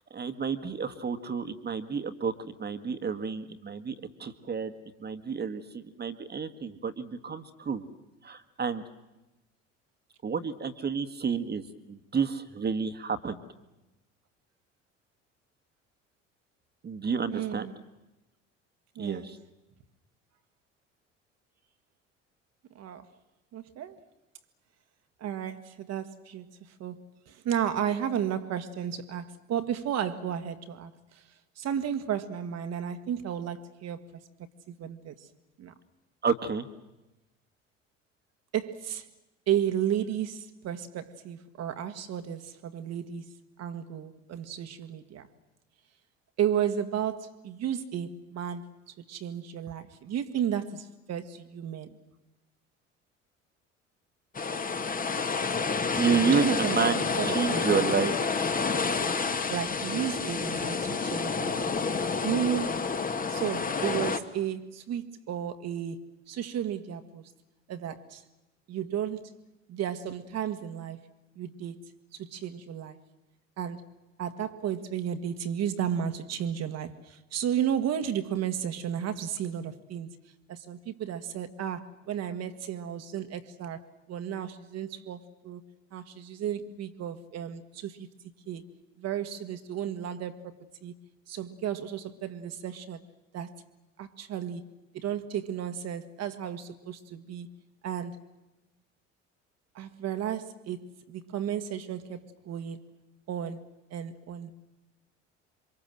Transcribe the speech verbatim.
And it might be a photo, it might be a book, it might be a ring, it might be a ticket, it might be a receipt, it might be anything, but it becomes proof. And what it's actually saying is this really happened. Do you understand? Mm. Yes. Yes. Wow. Okay. All right, so that's beautiful. Now, I have another question to ask, but before I go ahead to ask, something crossed my mind, and I think I would like to hear your perspective on this now. Okay. It's a lady's perspective, or I saw this from a lady's angle on social media. It was about use a man to change your life. Do you think that is fair to you men? You use a man to change your life. Like use a man to change your life. Meaning, so it was a tweet or a social media post that you don't, there are some times in life you date to change your life. And at that point when you're dating, use that man to change your life. So, you know, going to the comment section, I had to see a lot of things. There's some people that said, ah, when I met him, I was using X R, but now she's using twelve Pro, now she's using wig of um two hundred fifty k. Very soon is the one landed property. Some girls also submitted in the session that actually they don't take nonsense. That's how it's supposed to be. And I've realized it's the comment section kept going on and on.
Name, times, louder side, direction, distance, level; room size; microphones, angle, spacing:
voice 1, 0.1-4.7 5.0-7.8 8.2-8.8 10.2-13.4 16.8-17.7 19.0-19.4 36.2-36.7 55.9-57.0 57.3-58.4, right 6 dB, 25° right, 1.7 m, -30 dB
voice 2, 17.3-17.8 19.0-19.3 22.7-23.1 23.5-24.0 25.2-31.2 31.6-34.1 34.7-35.3 35.6-35.7 38.5-39.0 39.5-43.3 43.6-45.3 46.4-51.9 56.3-57.7 59.5-61.8 62.2-62.9 63.2-67.3 67.7-68.2 68.7-69.3 69.7-71.1 71.3-71.8 72.1-73.0 73.6-73.9 74.2-80.2 80.5-85.6 85.9-88.1 88.5-88.7 89.0-90.6 90.8-90.9 91.3-93.0 93.3-93.6 94.0-97.5 97.8-98.2 99.7-102.9 103.3-104.5, right 9 dB, 45° right, 1.7 m, -33 dB
sound 1, 54.3-64.2, left 5 dB, 20° left, 1.7 m, -29 dB
27.5 x 25.0 x 7.8 m
figure-of-eight pair, 60°, 37 cm